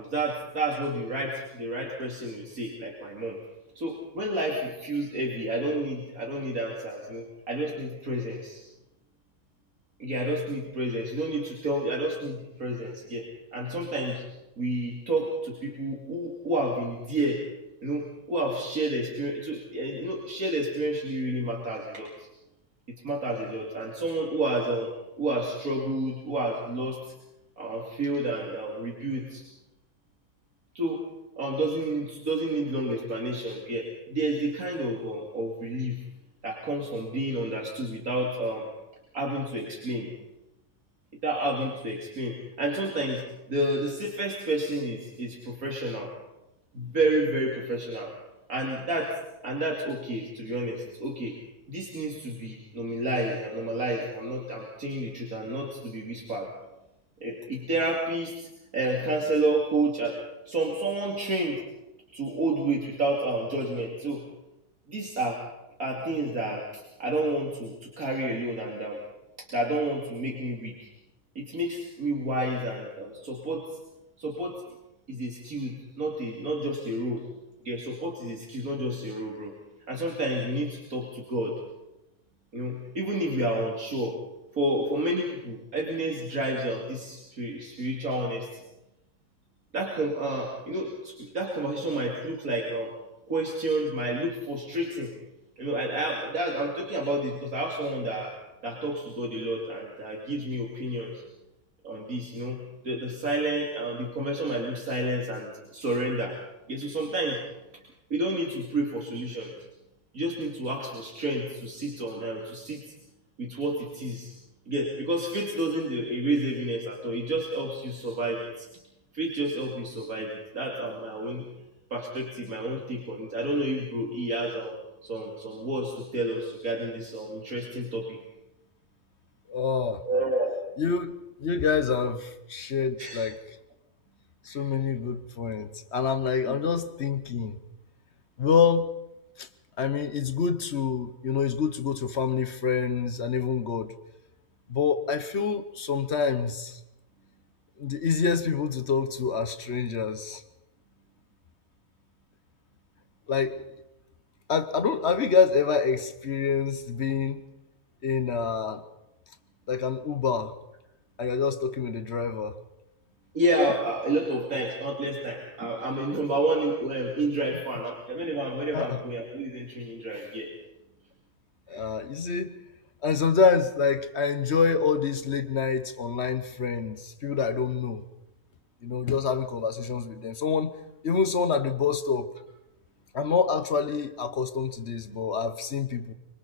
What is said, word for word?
That that's what the right the right person will say, like my mom. So when life feels heavy, I don't need I don't need answers. You know, I just need presence. Yeah, I just need presence. You don't need to tell me. I just need presence. Yeah, and sometimes we talk to people who, who have been there. You know, who have shared experience. So, yeah, you know, shared experience really really matters a lot. It matters a lot. And someone who has uh, who has struggled, who has lost, uh, failed, and uh, rebuilt. So um, doesn't need, doesn't need long explanation. Yeah, there's a kind of uh, of relief that comes from being understood without um, having to explain, without having to explain. And sometimes the the safest person is is professional, very very professional, and that's and that's okay. To be honest, it's okay. This needs to be normalized. Normalized. I'm not. I'm telling the truth, and not to be whispered. A, a therapist, a counselor, coach, and some someone trained to hold weight without um, judgment. So these are, are things that I don't want to, to carry alone, and um, that I don't want to make me weak. It makes me wise, and uh, support support is a skill, not a not just a role. Yeah, support is a skill, not just a role, bro. And sometimes we need to talk to God. You know, even if we are unsure. For for many people, happiness drives out this spiritual honesty. That com uh, you know that conversation might look like uh, questions, might look frustrating. You know, and I, that, I'm talking about this because I have someone that that talks to God a lot and that gives me opinions on this. You know, the the silent, uh, the conversation might look silence and surrender. Yeah, so sometimes we don't need to pray for solutions. You just need to ask for strength to sit on them, to sit with what it is. Yeah, because faith doesn't erase heaviness at all. It just helps you survive it. Faith just helps you survive it. That's uh, my own perspective, my own take on it. I don't know if bro he has uh, some some words to tell us regarding this um, interesting topic. Oh, you you guys have shared like so many good points, and I'm like I'm just thinking. Well, I mean, it's good to you know it's good to go to family, friends, and even God. But I feel sometimes the easiest people to talk to are strangers. Like I, I don't have you guys ever experienced being in uh like an Uber and you're just talking with the driver? Yeah, uh, a lot of times, countless times. Uh, I'm a number one in, um, in drive fan. Uh, Whenever I'm whenever I'm going, I'm always entering in drive. Yeah. Uh, you see, and sometimes like I enjoy all these late night online friends, people that I don't know. You know, just having conversations with them. Someone, even someone at the bus stop. I'm not actually accustomed to this, but I've seen people.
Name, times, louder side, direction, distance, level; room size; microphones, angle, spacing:
voice 1, 0.0-3.4 3.7-8.6 10.0-14.3 14.6-17.5 17.8-22.3 23.0-27.2 27.6-29.5 30.7-31.0 31.4-36.0 36.4-38.7 39.1-40.1 41.2-46.1 46.7-48.2 48.5-51.4 51.7-56.6 57.2-60.2 60.4-61.6 62.1-64.2 64.9-65.5 65.8-69.0 69.4-70.9 71.3-73.8 74.2-74.6 75.1-77.3 77.6-79.5 79.9-81.6 82.5-84.2 84.5-88.6 89.7-92.9 93.3-95.1 95.6-98.4 98.6-101.2 101.8-106.4 106.7-107.4 107.7-107.8 108.1-109.5 110.1-112.9 113.4-114.3 114.7-118.7 119.1-121.5 121.9-124.8 125.0-128.2 130.0-130.6 133.0-133.2 134.5-134.7 136.4-136.6 163.3-170.5 171.7-171.9, right 1 dB, 65° right, 3.1 m, -30 dB
voice 2, 129.5-130.0 130.8-131.1 131.4-133.3 134.4-137.6 138.4-138.9 139.4-139.5 139.8-143.9 144.7-146.8 147.8-150.4 153.3-153.6 154.5-157.4 158.0-158.8 159.7-160.5 161.2-162.5 168.7-169.0 171.7-172.6 173.0-178.0 178.8-180.7 181.0-182.3 183.1-186.1, left 6 dB, 50° left, 1.3 m, -26 dB
25.5 x 25.0 x 4.2 m
omnidirectional pair, 1.6 m